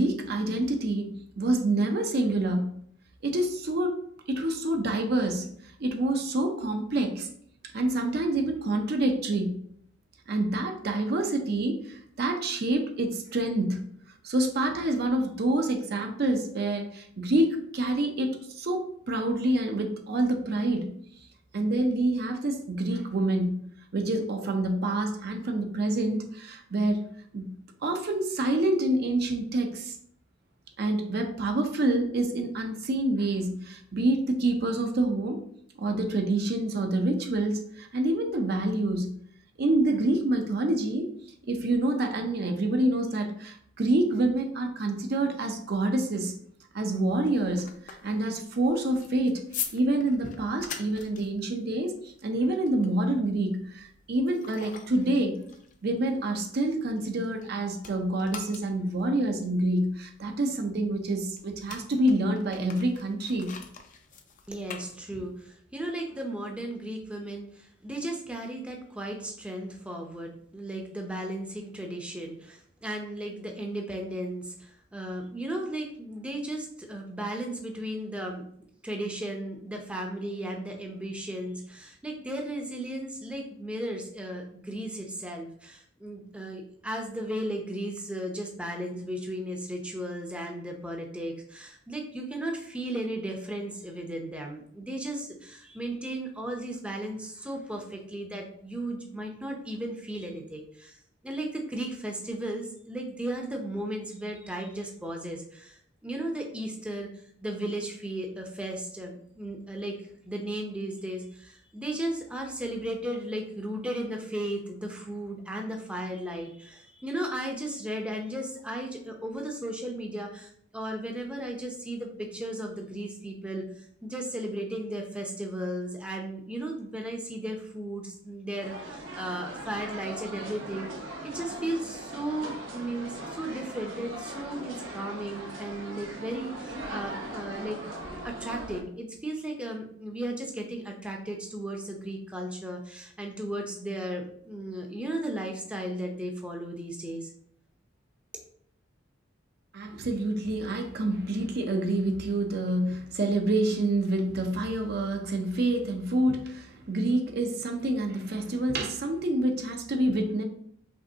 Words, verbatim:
Greek identity was never singular. It is so it was so diverse, it was so complex and sometimes even contradictory. And that diversity that shaped its strength. So Sparta is one of those examples where Greek carry it so proudly and with all the pride. And then we have this Greek woman, which is from the past and from the present, where often silent in ancient texts and where powerful is in unseen ways, be it the keepers of the home or the traditions or the rituals and even the values. In the Greek mythology, if you know that, I mean, everybody knows that Greek women are considered as goddesses, as warriors, and as force of fate, even in the past, even in the ancient days, and even in the modern Greek. Even uh, like today, women are still considered as the goddesses and warriors in Greek. That is something which is which has to be learned by every country. Yes, true. You know, like the modern Greek women, they just carry that quiet strength forward, like the balancing tradition and like the independence. Uh, you know, like they just uh, balance between the tradition, the family, and the ambitions. Like their resilience, like mirrors uh, Greece itself. Mm, Uh, as the way like Greece uh, just balance between its rituals and the politics, like you cannot feel any difference within them. They just maintain all these balance so perfectly that you j- might not even feel anything. And like the Greek festivals, like they are the moments where time just pauses. You know, the Easter, the village fe- uh, fest, uh, mm, uh, like the name these days, they just are celebrated like rooted in the faith, the food, and the firelight. You know, I just read and just I j- over the social media or whenever I just see the pictures of the Greece people just celebrating their festivals, and you know when I see their foods, their uh, firelights and everything, it just feels so means so different. It's so means calming and like very uh, uh, like attracting. It feels like um, we are just getting attracted towards the Greek culture and towards their mm, you know the lifestyle that they follow these days. Absolutely, I completely agree with you. The celebrations with the fireworks and faith and food, Greek is something, and the festivals is something which has to be witnessed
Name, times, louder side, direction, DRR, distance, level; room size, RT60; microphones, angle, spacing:
voice 1, 0.0-2.7 3.2-4.0 4.3-5.5 5.8-7.3 7.7-9.6 10.3-13.8 14.2-20.9 21.5-23.6 23.9-27.1 27.3-27.6 27.8-29.9 30.8-35.4 35.8-39.1 39.6-41.1 41.4-46.4 46.7-49.4 49.7-51.9 52.2-55.4 55.8-63.6 149.7-160.4, right 1 dB, 55° right, 4 dB, 0.5 m, -27 dB
sound 1, 47.0-57.5 57.8-65.5, left 7 dB, 40° left, 0.5 m, -44 dB
voice 2, 64.5-101.0 101.2-107.1 107.4-110.0 110.3-147.3, right 1 dB, 5° right, 1 dB, 0.6 m, -35 dB
sound 2, 128.6-138.8, right 1 dB, 75° right, 0.9 m, -39 dB
5.2 x 3.3 x 2.7 m, 0.65 s
head